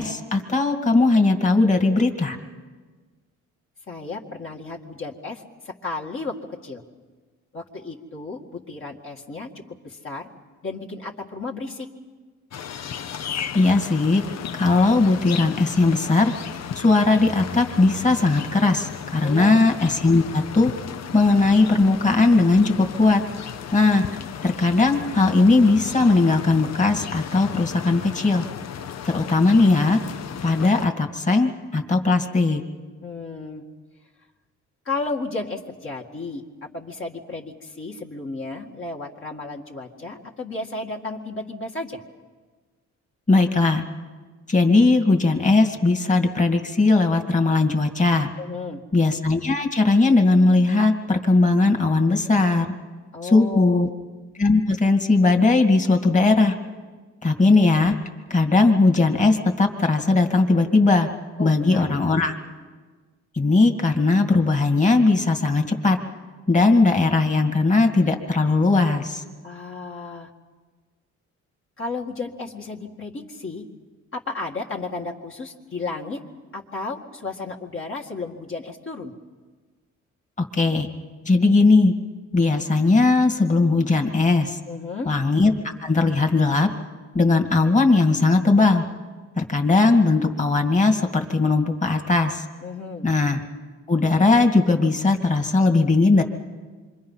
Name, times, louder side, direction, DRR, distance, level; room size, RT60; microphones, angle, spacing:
voice 1, 0.0-2.4 13.5-14.2 14.6-16.3 16.8-20.7 21.1-23.2 23.7-24.0 24.4-28.4 29.0-30.0 30.4-32.6 43.3-43.8 44.5-48.3 48.9-52.7 53.2-53.9 54.4-56.5 57.2-58.0 58.3-61.1 61.4-62.3 63.3-66.0 66.5-69.2 80.5-80.9 81.2-81.9 82.3-84.6 85.1-86.7 87.1-88.8 89.4-92.5 93.0-93.4 93.9-96.2, left 3 dB, 25° left, 4 dB, 2.2 m, -18 dB
voice 2, 3.9-6.3 6.6-6.8 7.5-10.3 10.6-11.9 19.2-19.6 33.0-33.6 34.9-42.0 48.4-48.8 53.1-54.0 61.4-61.8 69.4-70.3 71.8-73.7 74.1-76.2 76.5-79.1 84.7-85.1 92.6-93.1, left 3 dB, 40° left, -1 dB, 2.0 m, -33 dB
sound 1, 12.5-30.9, left 8 dB, 60° left, 0.9 m, -35 dB
27.0 x 24.0 x 5.7 m, 1.4 s
cardioid pair, 90°, 30 cm